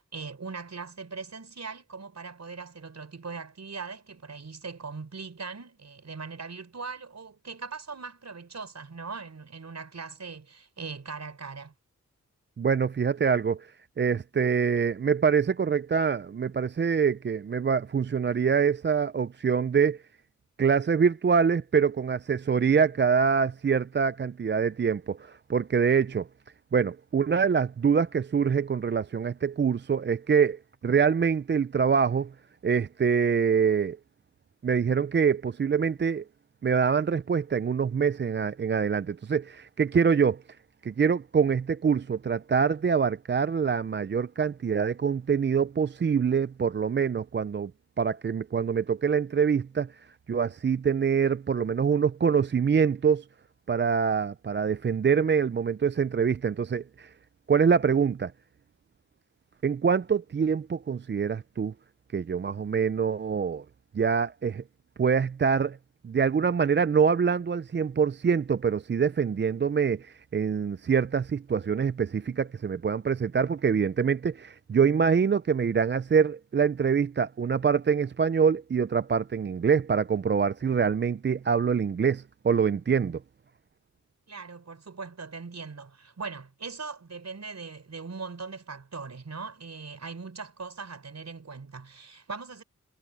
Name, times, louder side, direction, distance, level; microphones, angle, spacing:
voice 1, 0.1-11.7 84.3-92.6, right 4 dB, 60° right, 4.6 m, -40 dB
voice 2, 12.6-13.7 14.0-20.0 20.6-26.3 26.7-32.3 32.6-34.0 34.6-36.2 36.6-40.4 40.8-47.7 48.0-49.9 50.3-53.2 53.7-57.1 57.5-58.3 59.6-61.7 62.1-63.6 63.9-64.6 65.0-65.8 66.0-83.2, right 6 dB, 35° right, 0.4 m, -25 dB
wide cardioid pair, 120°, 31 cm